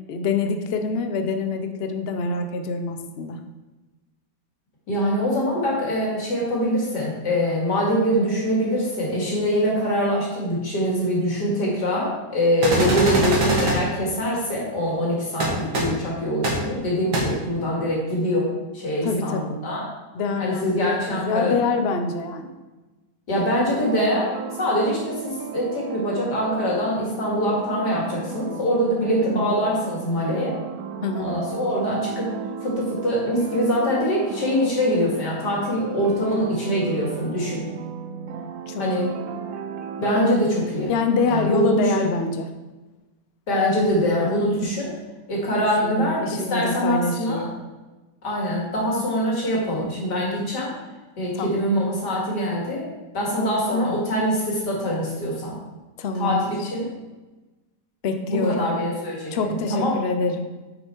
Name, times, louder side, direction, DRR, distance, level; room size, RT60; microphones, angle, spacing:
voice 1, 0.1-3.4 12.7-13.0 19.0-19.4 20.1-22.5 29.2-29.5 31.0-31.3 38.7-38.8 40.9-42.5 45.8-47.5 51.3-51.5 53.7-53.9 56.0-56.7 58.0-58.7 59.3-60.5, left 4 dB, 55° left, 6 dB, 0.7 m, -25 dB
voice 2, 4.9-19.8 20.4-21.5 23.3-30.6 31.2-37.6 38.8-39.1 40.0-40.9 41.3-42.1 43.5-44.9 45.3-47.5 48.2-50.7 51.2-52.8 53.1-55.6 56.1-56.9 58.3-59.9, equal, 75° left, -4 dB, 2.9 m, -24 dB
sound 1, 12.6-13.8 15.4-15.5 15.7-15.8 16.4-16.5 17.1-17.2, right 2 dB, 85° right, 2.4 m, -22 dB
sound 2, 23.7-40.9, right 7 dB, 70° right, 1.0 m, -35 dB
6.8 x 6.6 x 4.5 m, 1.2 s
omnidirectional pair, 1.8 m